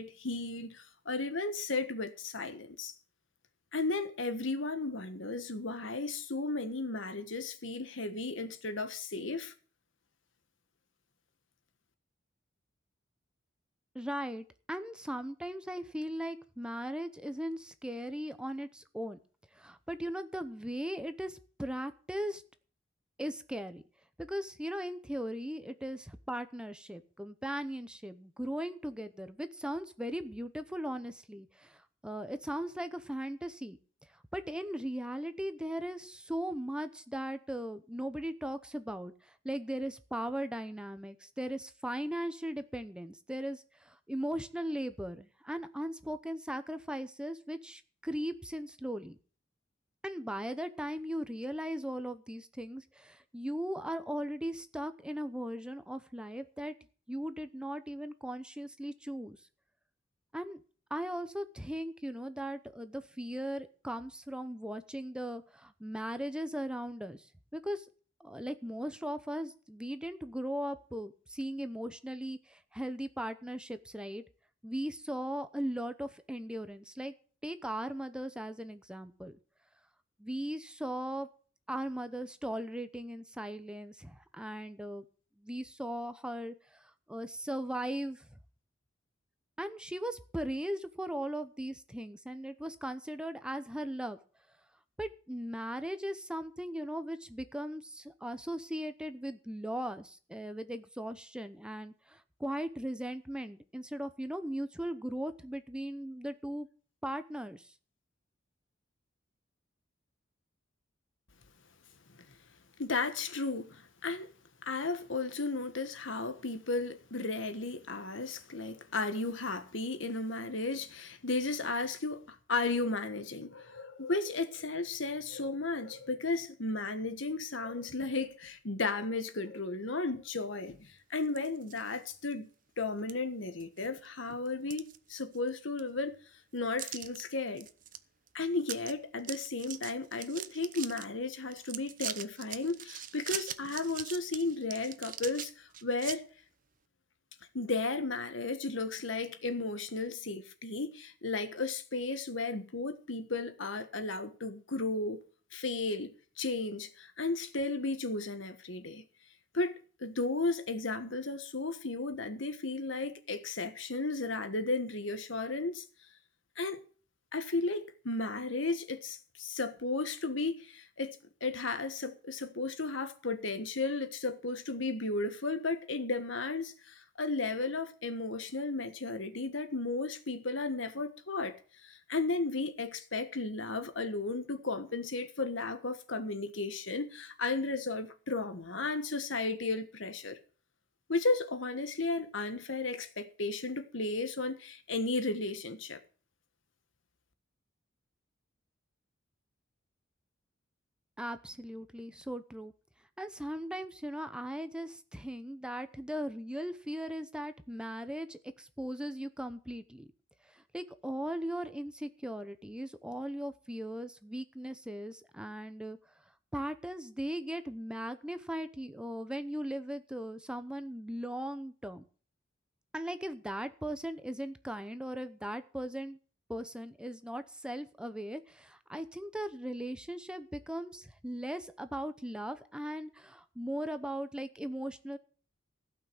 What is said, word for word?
heal, or even sit with silence. And then everyone wonders why so many marriages feel heavy instead of safe. Right. And sometimes I feel like marriage isn't scary on its own. But you know, the way it is practiced is scary. Because, you know, in theory, it is partnership, companionship, growing together, which sounds very beautiful, honestly. Uh, it sounds like a fantasy. But in reality, there is so much that uh, nobody talks about. Like, there is power dynamics, there is financial dependence, there is emotional labor, and unspoken sacrifices which creeps in slowly. And by the time you realize all of these things, you are already stuck in a version of life that you did not even consciously choose. And I also think, you know, that uh, the fear comes from watching the marriages around us. Because, uh, like most of us, we didn't grow up uh, seeing emotionally healthy partnerships, right? We saw a lot of endurance. Like, take our mothers as an example. We saw our mothers tolerating in silence, and uh, we saw her uh, survive, and she was praised for all of these things, and it was considered as her love. But marriage is something, you know, which becomes associated with loss, uh, with exhaustion and quite resentment, instead of, you know, mutual growth between the two partners. That's true. And I've also noticed how people rarely ask, like, are you happy in a marriage? They just ask you, are you managing? Which itself says so much because managing sounds like damage control, not joy. And when that's the dominant narrative, how are we supposed to even not feel scared? And yet, at the same time, I don't think marriage has to be terrifying because I have also seen rare couples where their marriage looks like emotional safety, like a space where both people are allowed to grow, fail, change, and still be chosen every day. But those examples are so few that they feel like exceptions rather than reassurance. And I feel like marriage, it's supposed to be, it's it has sup- supposed to have potential, it's supposed to be beautiful, but it demands a level of emotional maturity that most people are never taught. And then we expect love alone to compensate for lack of communication, unresolved trauma, and societal pressure, which is honestly an unfair expectation to place on any relationship. Absolutely, so true. And sometimes, you know, I just think that the real fear is that marriage exposes you completely. Like all your insecurities, all your fears, weaknesses, and uh, patterns, they get magnified uh, when you live with uh, someone long term. And like if that person isn't kind, or if that person person is not self aware, I think the relationship becomes less about love and more about like emotional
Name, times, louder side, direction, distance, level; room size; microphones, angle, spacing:
voice 1, 0.0-2.9 3.7-9.5 112.8-114.3 114.6-132.5 132.8-136.2 136.5-137.7 138.3-146.2 147.5-155.2 155.5-159.0 159.5-165.8 166.6-166.8 167.3-181.6 181.8-190.4 191.1-196.0, left 3 dB, 80° left, 1.4 m, -34 dB
voice 2, 13.9-19.2 19.5-22.4 23.2-23.8 24.2-33.8 34.3-49.2 50.0-56.7 57.1-59.4 60.3-60.6 60.9-67.3 67.5-67.9 68.2-74.2 74.6-77.1 77.4-79.4 80.2-81.3 81.7-85.0 85.4-88.3 89.6-94.2 95.0-106.7 107.0-107.7 201.2-202.7 203.2-210.1 210.5-216.0 216.5-222.0 222.9-226.2 226.5-235.2, equal, 5° right, 0.7 m, -38 dB
sound 1, 131.2-131.8 132.3-132.4 133.1-133.2 133.6-134.1 134.5-135.5 135.8-135.9 136.8-137.2 137.6-138.0 138.3-138.4 138.6-138.9 139.2-141.1 141.5-146.2, right 10 dB, 45° right, 0.8 m, -41 dB
16.0 x 5.9 x 7.8 m
head